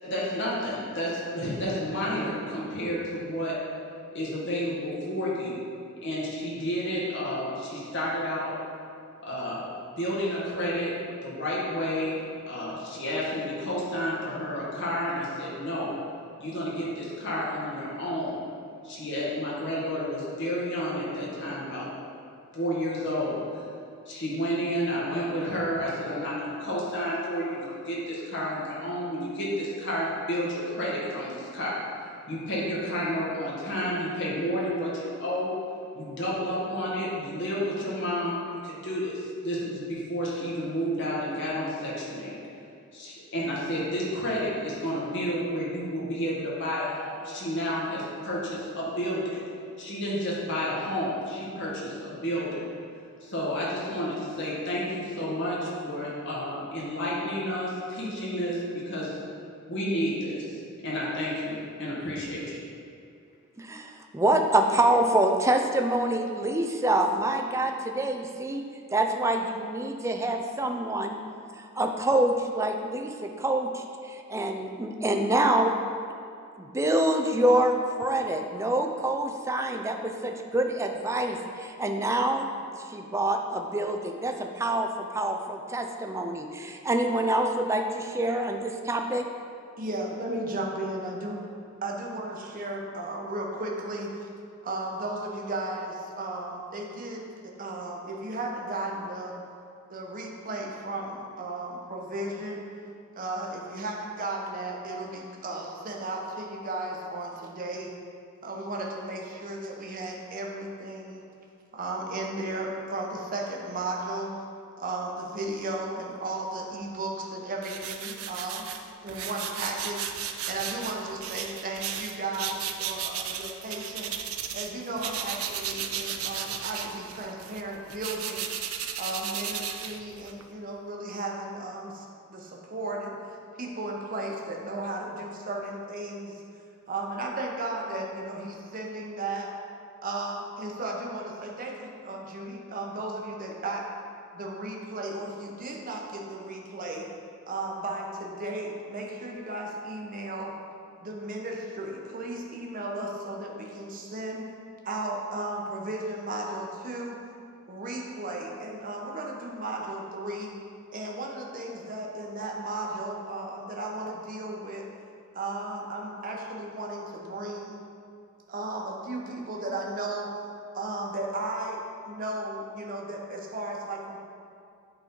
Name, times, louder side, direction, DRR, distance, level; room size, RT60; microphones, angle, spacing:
voice 1, 0.1-3.5 4.1-5.6 6.0-8.5 9.2-10.9 11.2-12.2 12.5-15.9 16.4-18.4 18.8-21.8 22.5-23.4 24.1-31.8 32.3-35.5 36.0-42.4 42.9-49.4 49.8-52.6 53.2-59.2 59.7-62.6, equal, 60° left, -6 dB, 1.8 m, -31 dB
voice 2, 63.6-68.7 68.9-71.2 71.8-75.7 76.6-82.5 82.9-89.3, right 1 dB, 15° right, 3 dB, 0.5 m, -26 dB
voice 3, 89.8-91.4 91.8-94.3 94.6-99.3 99.9-102.7 103.1-107.9 108.4-111.2 111.7-114.3 114.8-128.5 129.0-136.4 136.9-139.5 140.0-143.8 144.3-147.1 147.5-150.5 151.0-154.4 154.8-157.2 157.7-160.5 160.9-164.8 165.3-167.8 168.5-170.3 170.7-174.2, right 2 dB, 40° right, -1 dB, 0.9 m, -35 dB
sound 1, 117.6-124.7 125.0-130.4, right 8 dB, 80° right, 0.5 m, -35 dB
9.7 x 3.9 x 4.5 m, 2.4 s
head